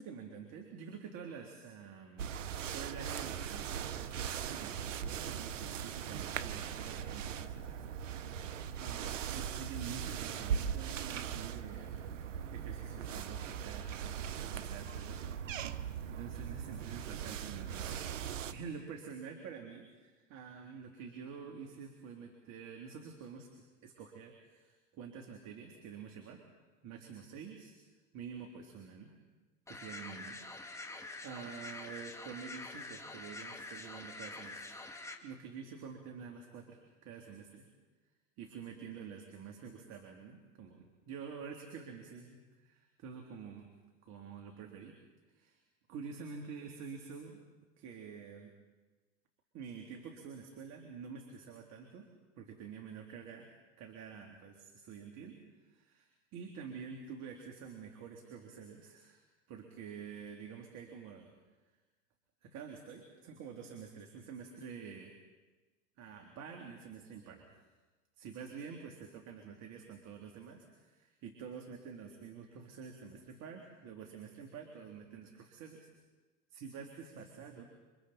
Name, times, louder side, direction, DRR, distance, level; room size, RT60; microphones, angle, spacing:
voice 1, 0.0-2.4 2.7-15.4 15.8-26.5 26.8-27.7 28.1-29.1 29.7-30.4 30.7-31.0 31.2-34.8 35.2-37.6 38.4-43.7 44.0-44.9 45.3-45.6 45.9-47.4 47.8-48.5 49.5-52.0 52.4-53.5 53.8-59.2 59.5-61.3 62.4-65.1 66.0-67.5 68.2-75.9 76.5-77.6, right 6 dB, 45° right, 2 dB, 3.2 m, -48 dB
sound 1, 2.2-18.5, right 8 dB, 85° right, 1.2 m, -39 dB
Beaten Alien, 29.7-35.2, left 2 dB, 10° left, 2.6 m, -46 dB
29.0 x 26.0 x 4.3 m, 1.2 s
hypercardioid pair, 100°, 37 cm